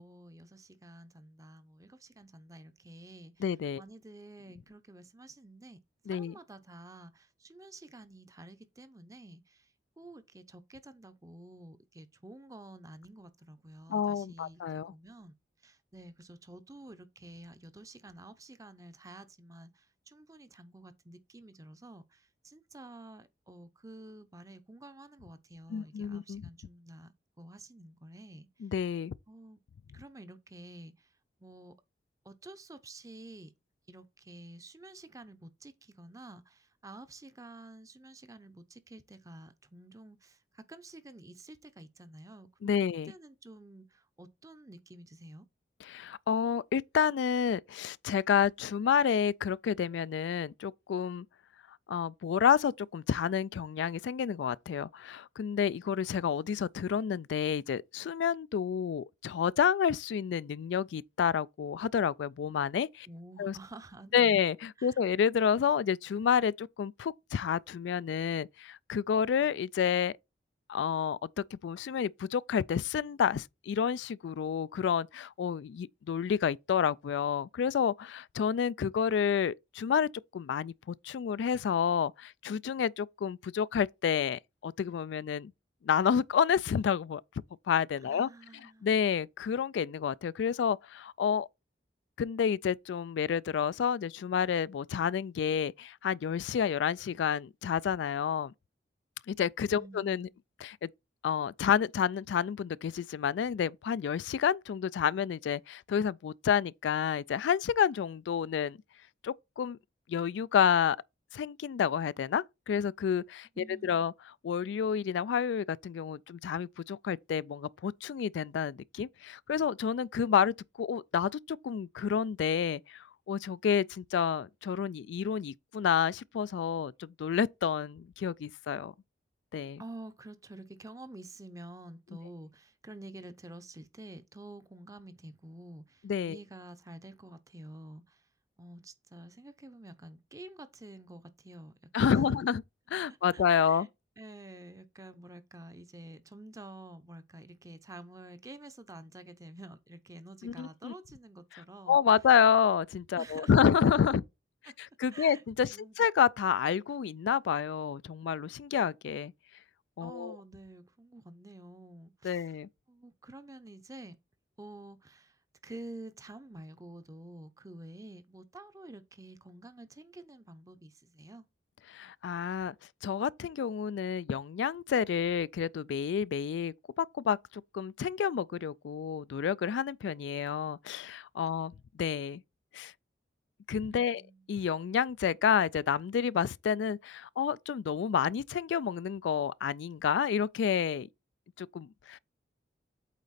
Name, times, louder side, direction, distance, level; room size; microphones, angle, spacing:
voice 1, 0.0-3.5 3.8-5.8 6.1-9.7 10.0-14.6 14.9-15.3 15.6-28.5 29.3-29.6 29.9-31.1 31.4-31.8 32.2-33.5 33.9-42.7 43.1-45.5 63.1-64.4 64.8-65.0 88.0-89.3 99.7-100.4 113.6-114.1 129.8-138.2 138.6-141.7 142.0-142.4 143.1-143.9 144.2-152.0 153.2-153.7 154.7-154.8 155.1-155.4 155.7-155.9 160.0-162.5 162.9-164.2 164.6-171.5 183.9-184.5, right 1 dB, 20° right, 0.6 m, -50 dB
voice 2, 3.4-3.8 6.1-6.3 13.9-14.9 25.7-26.4 28.6-29.1 42.6-43.1 45.8-51.3 51.9-63.1 63.4-63.6 64.1-70.1 70.7-85.5 85.8-87.2 87.7-91.5 92.2-98.5 99.3-100.3 100.6-100.9 101.2-108.8 109.2-109.8 110.1-111.0 111.3-114.1 114.4-128.9 129.5-129.8 136.0-136.4 141.9-142.6 142.9-143.9 150.4-150.9 151.9-154.2 154.8-155.7 156.0-159.3 160.0-160.4 162.2-162.7 171.9-172.7 173.0-181.7 182.0-182.4 182.7-182.9 183.7-184.2 184.5-191.1 191.6-192.2, left 7 dB, 85° left, 0.3 m, -29 dB
8.3 x 4.0 x 4.1 m
head